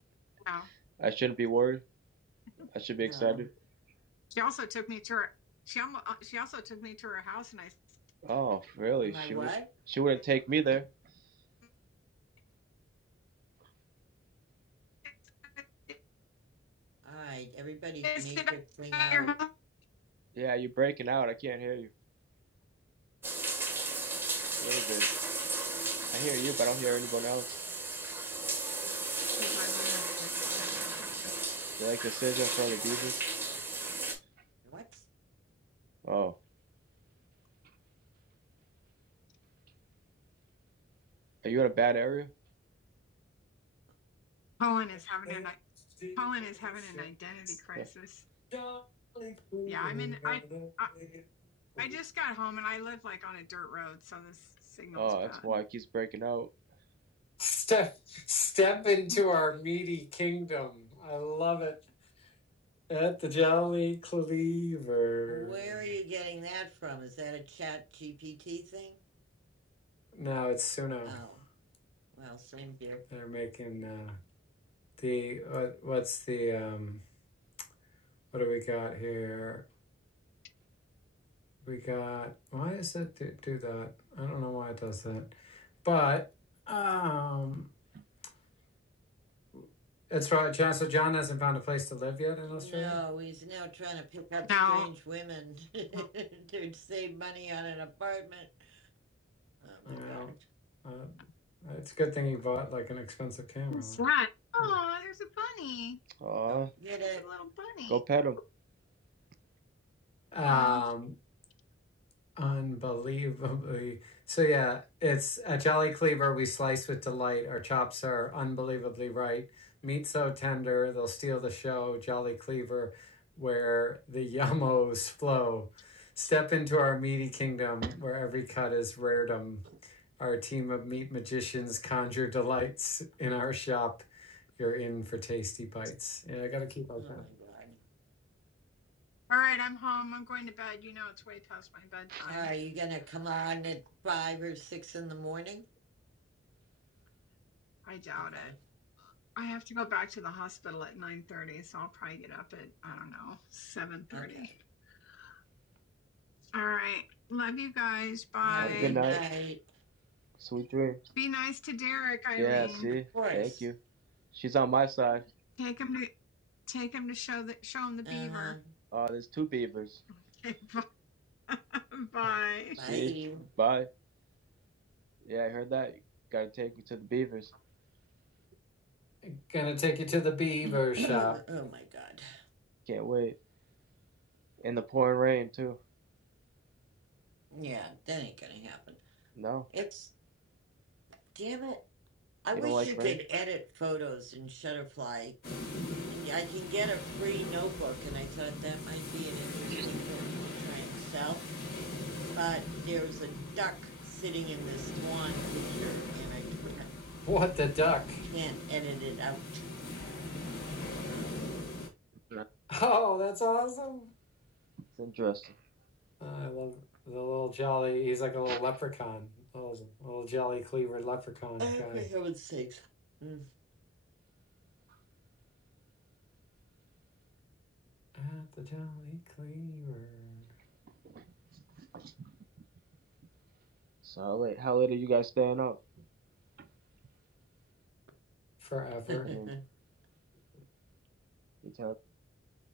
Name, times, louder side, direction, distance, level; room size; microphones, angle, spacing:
voice 1, 1.0-1.8 2.7-3.5 8.2-9.5 9.9-10.9 20.4-21.9 24.6-25.1 26.1-27.4 31.8-33.2 36.1-36.3 41.4-42.3 47.8-47.9 55.0-56.5 87.9-88.0 106.2-106.7 107.9-108.4 127.8-127.9 142.1-142.3 158.6-159.2 160.4-161.0 162.4-163.1 163.3-163.7 164.3-165.2 168.9-170.0 172.9-173.1 173.6-173.9 175.3-175.9 176.3-177.5 182.9-183.3 184.6-185.8 189.4-189.7 192.6-193.1 199.7-199.9 211.1-211.2 212.3-212.4 215.0-215.5 218.5-218.6 231.2-231.3 231.9-232.3 234.0-235.8 239.3-239.5 241.6-241.9, right 6 dB, 50° right, 0.3 m, -31 dB
voice 2, 3.0-3.5 9.0-9.7 17.0-19.3 34.6-35.0 65.3-69.0 71.0-71.4 72.2-73.0 92.5-98.8 99.6-100.3 106.5-107.2 137.0-137.8 142.2-145.6 148.4-148.6 154.1-154.5 158.4-159.6 162.5-162.7 163.1-163.6 168.1-168.7 172.8-173.4 180.6-182.4 187.5-189.0 189.7-190.1 191.4-191.8 192.4-195.3 196.1-201.4 202.4-206.9 208.3-209.6 221.6-222.9 223.2-223.5 239.1-239.7, right 4 dB, 85° right, 0.7 m, -38 dB
voice 3, 4.3-5.3 5.7-7.7 15.0-15.1 15.9-16.0 18.0-18.5 18.9-19.5 26.9-27.0 28.9-29.0 29.4-30.3 31.2-31.3 44.6-45.6 46.2-48.2 49.7-50.4 50.8-50.9 51.8-54.4 54.8-55.6 58.7-58.8 59.1-59.2 94.5-94.9 95.9-96.1 103.7-106.0 106.9-108.0 110.4-110.8 139.3-142.5 147.8-148.5 149.0-154.6 155.1-155.4 156.5-157.0 157.3-159.0 161.2-162.9 165.6-166.1 166.7-168.6 170.1-170.8 171.5-172.8, left 7 dB, 75° left, 0.4 m, -35 dB
sound 1, 23.2-34.1, right 3 dB, 10° right, 0.6 m, -34 dB
voice 4, 48.5-48.8 49.1-50.7 57.4-61.8 62.9-65.9 70.1-71.2 73.1-74.2 75.0-77.0 78.3-79.6 81.6-86.2 86.7-87.7 89.5-89.6 90.1-93.0 99.9-100.3 100.8-101.1 101.6-104.0 110.3-111.1 112.4-137.3 179.2-181.3 207.2-208.3 212.7-214.1 216.2-216.8 217.1-222.0 228.1-230.5 238.6-239.3, left 2 dB, 30° left, 0.7 m, -32 dB
sound 2, 195.4-211.9, left 2 dB, 55° left, 1.2 m, -40 dB
4.2 x 4.0 x 2.4 m
head